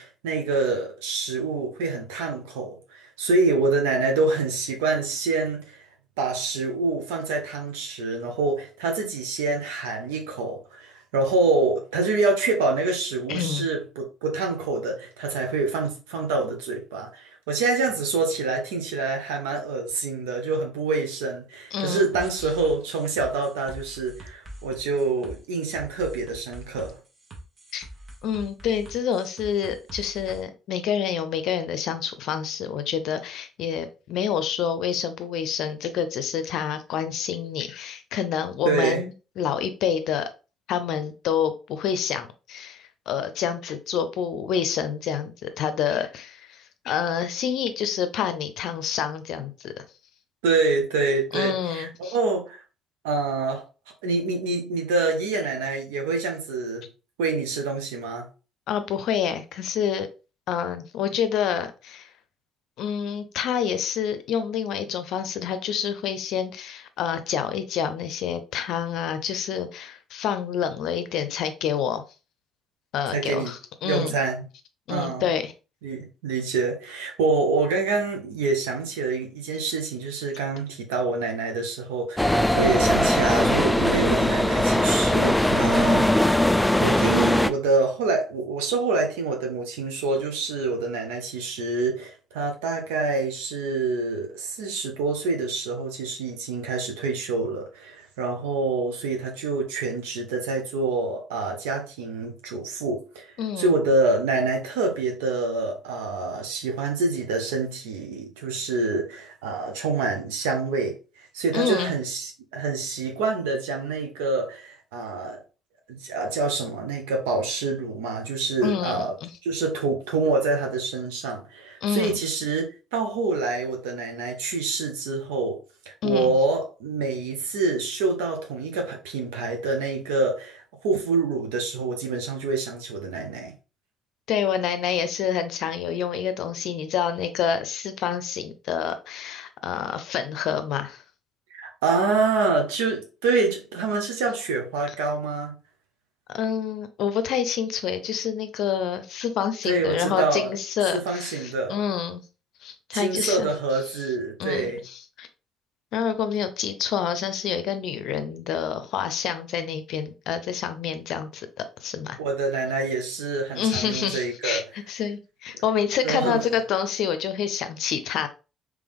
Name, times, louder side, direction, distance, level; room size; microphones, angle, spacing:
voice 1, 0.0-5.8 6.2-27.0 38.6-39.0 50.4-52.6 53.0-53.6 54.0-56.9 57.2-58.3 73.1-73.5 73.8-74.4 74.9-75.3 75.8-86.1 86.8-111.0 111.3-115.4 115.9-119.1 119.4-125.6 126.0-133.5 141.5-145.6 149.6-150.5 150.9-151.8 152.9-154.8 162.2-164.7 166.0-166.5, right 3 dB, 80° right, 0.8 m, -26 dB
voice 2, 13.3-13.7 21.7-22.2 27.7-27.9 28.2-40.3 40.7-49.8 51.3-52.2 58.7-60.1 60.5-62.1 62.8-72.0 72.9-74.2 74.9-75.5 103.4-103.7 111.5-111.9 118.6-119.3 121.8-122.2 126.0-126.3 134.3-141.0 146.3-152.2 152.6-153.5 154.4-155.3 155.9-161.5 161.8-162.2 163.6-168.3, left 8 dB, 65° left, 0.5 m, -28 dB
sound 1, 22.1-30.4, right 1 dB, 40° right, 1.3 m, -43 dB
sound 2, 82.2-87.5, left 1 dB, 5° left, 0.4 m, -20 dB
3.5 x 3.2 x 3.5 m
hypercardioid pair, 45°, 0 cm